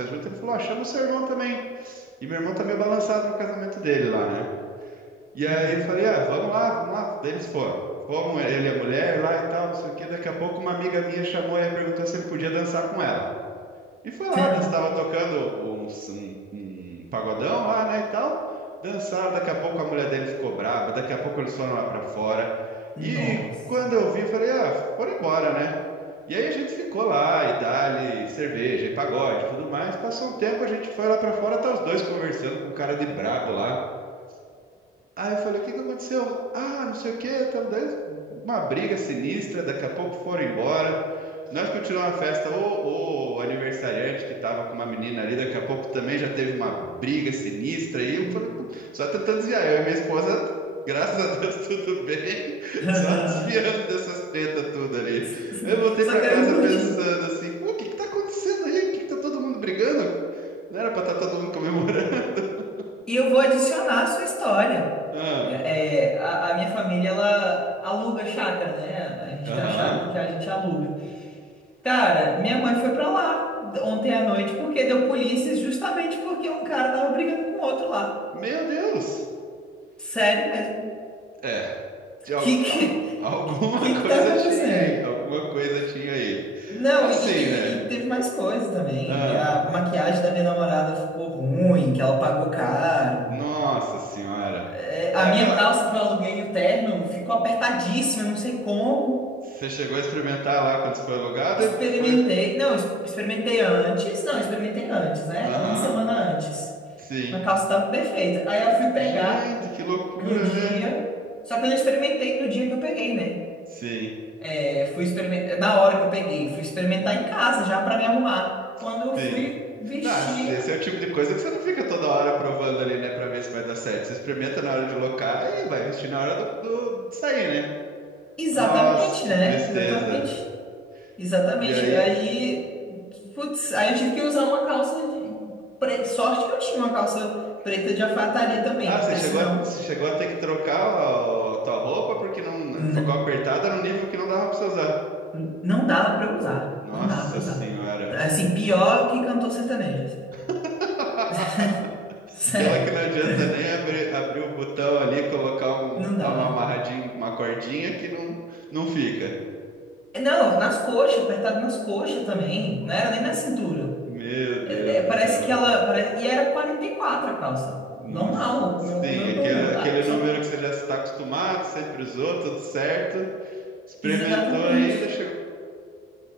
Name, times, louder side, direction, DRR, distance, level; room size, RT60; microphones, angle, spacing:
voice 1, 0.0-4.5 5.3-7.8 8.1-13.3 14.0-18.4 18.8-23.4 23.7-25.8 26.3-33.8 35.2-50.4 50.9-62.2 65.1-65.5 69.4-70.0 78.3-79.2 81.4-81.7 82.2-82.9 83.2-87.8 89.1-89.5 93.3-94.7 95.2-95.6 99.5-102.2 105.4-105.9 107.0-107.4 109.0-110.8 113.7-114.1 119.2-119.4 120.0-127.7 128.6-129.0 129.3-130.2 131.6-132.0 138.9-145.0 146.8-148.1 150.3-150.5 150.8-151.7 152.3-159.3 164.1-165.0 165.2-165.4 168.0-168.3 169.0-173.6 174.0-175.3, right 3 dB, 45° right, 2 dB, 0.9 m, -26 dB
voice 2, 14.3-14.7 23.0-23.5 48.1-48.4 52.8-53.5 55.5-55.8 56.1-56.9 63.1-64.9 65.5-70.9 71.8-78.1 80.0-80.8 82.4-82.9 83.8-84.9 86.7-93.3 94.7-99.2 101.6-106.7 107.3-109.7 110.2-111.0 111.5-113.4 114.4-118.5 118.8-120.6 128.4-130.4 131.2-132.6 132.9-133.0 133.4-135.6 135.8-137.4 137.6-139.6 142.8-143.1 145.3-146.7 146.9-147.6 148.1-150.1 151.3-151.7 152.4-152.8 153.2-153.5 156.0-156.5 160.1-163.9 164.7-167.8 168.1-170.2 174.0-174.9, equal, 5° left, -2 dB, 1.8 m, -23 dB
14.0 x 5.9 x 2.7 m, 2.2 s
cardioid pair, 90°, 20 cm